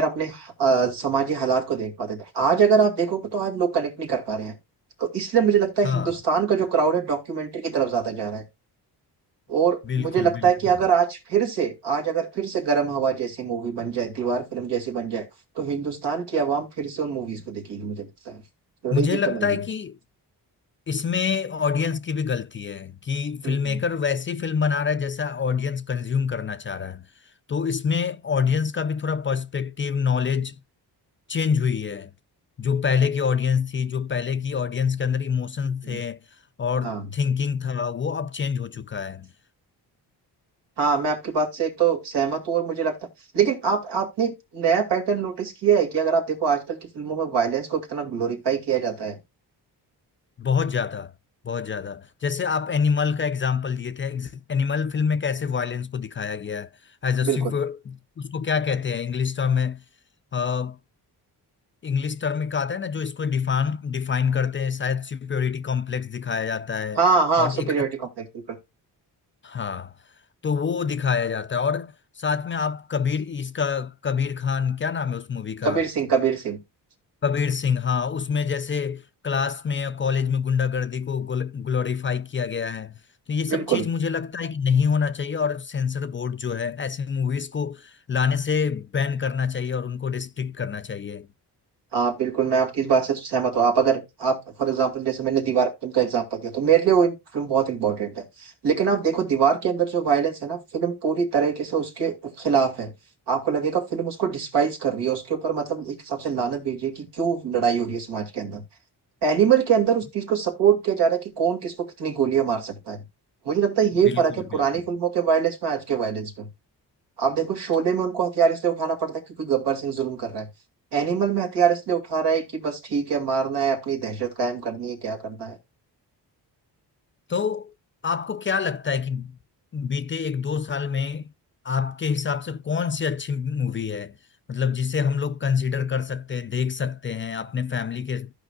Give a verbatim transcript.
अपने अ, समाजी हालात को देख पाते थे। आज अगर आप देखोगे तो आज लोग कनेक्ट नहीं कर पा रहे हैं। तो इसलिए मुझे लगता है हाँ, हिंदुस्तान का जो क्राउड है डॉक्यूमेंट्री की तरफ ज़्यादा जा रहा है। और मुझे बिल्कुल, लगता है कि बिल्कुल। अगर आज फिर से आज अगर फिर से गर्म हवा जैसी मूवी बन जाए, दीवार फिल्म जैसी बन जाए, तो हिंदुस्तान की आवाम फिर से उन मूवीज को देखेगी, मुझे लगता है। तो मुझे रहेगी लगता है कमी। कि इसमें ऑडियंस की भी गलती है कि हम्म। फिल्ममेकर वैसी फिल्म बना रहा है जैसा ऑडियंस कंज्यूम करना चाह रहा है। तो इसमें ऑडियंस का भी थोड़ा पर्सपेक्टिव नॉलेज चेंज हुई है। जो पहले की ऑडियंस थी, जो पहले की ऑडियंस के अंदर इमोशंस थे और हाँ। थिंकिंग था, वो अब चेंज हो चुका है। हाँ, मैं आपकी बात से तो सहमत हूँ। और मुझे लगता है, लेकिन आप आपने एक नया पैटर्न नोटिस किया है कि अगर आप देखो आजकल की फिल्मों में वायलेंस को कितना ग्लोरीफाई किया जाता है। बहुत ज्यादा, बहुत ज्यादा। जैसे आप एनिमल का एग्जांपल दिए थे, एनिमल फिल्म में कैसे वायलेंस को दिखाया गया है एज अ बिल्कुल। सुपर। उसको क्या कहते हैं इंग्लिश टर्म में? इंग्लिश टर्म में कहा था ना, जो इसको डिफाइन डिफाइन करते हैं, शायद सुपेरियोरिटी कॉम्प्लेक्स दिखाया जाता है। हाँ हाँ, और एक, सुपीरियरिटी कॉम्प्लेक्स, बिल्कुल। हाँ, तो वो दिखाया जाता है। और साथ में आप कबीर, इसका कबीर खान, क्या नाम है उस मूवी का? कबीर सिंह, कबीर सिंह। कबीर सिंह, हाँ। उसमें जैसे क्लास में या कॉलेज में गुंडागर्दी को ग्लोरीफाई किया गया है। तो ये सब चीज बिल्कुल। मुझे लगता है कि नहीं होना चाहिए, और सेंसर बोर्ड जो है ऐसी मूवीज को लाने से बैन करना चाहिए और उनको रिस्ट्रिक्ट करना चाहिए। हाँ बिल्कुल, मैं आपकी इस बात से सहमत हूँ। आप अगर आप फॉर एग्जांपल, जैसे मैंने दीवार फिल्म का एग्जांपल दिया, तो मेरे लिए वो फिल्म बहुत इंपॉर्टेंट है। लेकिन आप देखो दीवार के अंदर जो वायलेंस है ना, फिल्म पूरी तरीके से उसके खिलाफ है। आपको लगेगा फिल्म उसको डिस्पाइज कर रही है, उसके ऊपर मतलब एक हिसाब से लानत भेजी है कि क्यों लड़ाई हो रही है समाज के अंदर। एनिमल के अंदर उस चीज को सपोर्ट किया जा रहा है कि कौन किसको कितनी गोलियां मार सकता है। मुझे लगता है ये फर्क है बिल्कुल, पुरानी बिल्कुल। फिल्मों के वायलेंस में, आज के वायलेंस में। आप देखो शोले में उनको हथियार इसलिए उठाना पड़ता है क्योंकि गब्बर सिंह जुल्म कर रहा है। एनिमल में हथियार इसलिए उठा रहा है कि बस ठीक है, मारना है, अपनी दहशत कायम करनी है, क्या करना है। तो आपको क्या लगता है कि बीते एक दो साल में आपके हिसाब से कौन सी अच्छी मूवी है, मतलब जिसे हम लोग कंसीडर कर सकते हैं, देख सकते हैं अपने फैमिली के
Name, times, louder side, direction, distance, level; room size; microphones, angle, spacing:
voice 1, 0.0-4.6 5.0-8.4 9.5-15.3 15.6-18.4 18.8-19.6 23.4-23.8 35.8-36.0 36.8-37.1 40.8-42.9 43.3-49.2 57.2-57.5 67.0-68.6 75.6-76.6 83.4-83.9 91.9-102.9 103.3-108.6 109.2-113.0 113.5-116.5 117.2-120.5 120.9-125.6, right 6 dB, 80° right, 2.1 m, -24 dB
voice 2, 9.9-10.5 18.9-20.0 20.9-27.0 27.5-30.6 31.3-32.1 32.6-36.2 36.6-39.3 50.4-51.1 51.4-56.7 57.0-59.8 60.3-60.8 61.8-67.0 67.4-67.9 69.4-69.9 70.4-75.8 77.2-82.9 83.3-91.3 114.0-114.8 127.3-127.7 128.0-129.3 129.7-131.3 131.6-134.1 134.5-138.3, left 6 dB, 30° left, 0.4 m, -26 dB
14.5 x 5.1 x 2.3 m
cardioid pair, 95°, 41 cm